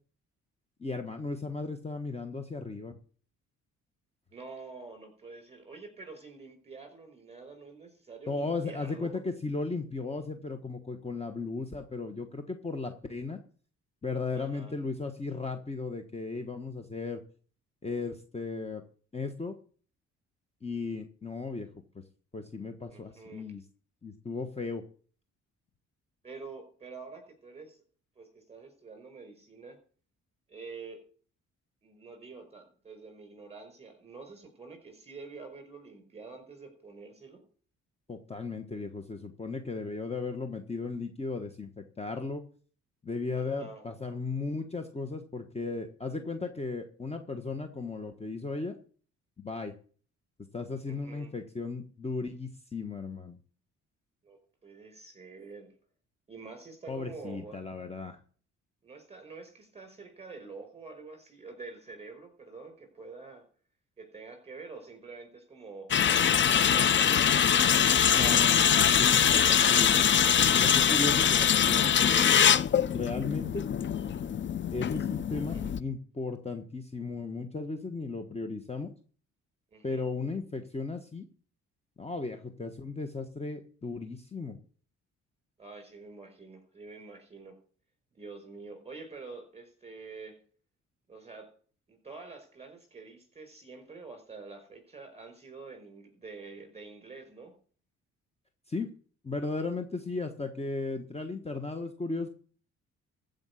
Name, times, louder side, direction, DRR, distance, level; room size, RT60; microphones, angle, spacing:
voice 1, 0.8-3.0 8.3-13.4 14.0-17.2 17.8-18.8 19.1-19.6 20.6-21.7 22.3-23.6 24.0-24.8 38.1-42.4 43.0-48.8 49.4-49.7 50.5-53.4 56.9-58.2 68.1-68.7 69.0-70.0 70.5-72.4 72.9-73.6 74.7-78.9 79.8-81.2 82.0-84.6 98.7-98.9 99.2-102.3, left 3 dB, 20° left, 7 dB, 1.4 m, -36 dB
voice 2, 4.3-9.2 14.3-14.7 22.9-23.5 26.2-27.8 28.2-29.8 30.5-31.0 31.8-37.5 43.4-43.8 50.8-51.3 54.2-55.7 56.3-57.6 58.8-63.5 64.0-65.9 66.4-67.4 75.3-75.7 79.7-80.0 85.6-87.6 88.1-90.4 91.1-91.5 91.9-97.5, right 4 dB, 20° right, 7 dB, 5.3 m, -47 dB
sound 1, 65.9-75.8, left 8 dB, 40° left, 0.6 m, -23 dB
15.0 x 5.4 x 8.4 m, 0.44 s
cardioid pair, 90°, 30 cm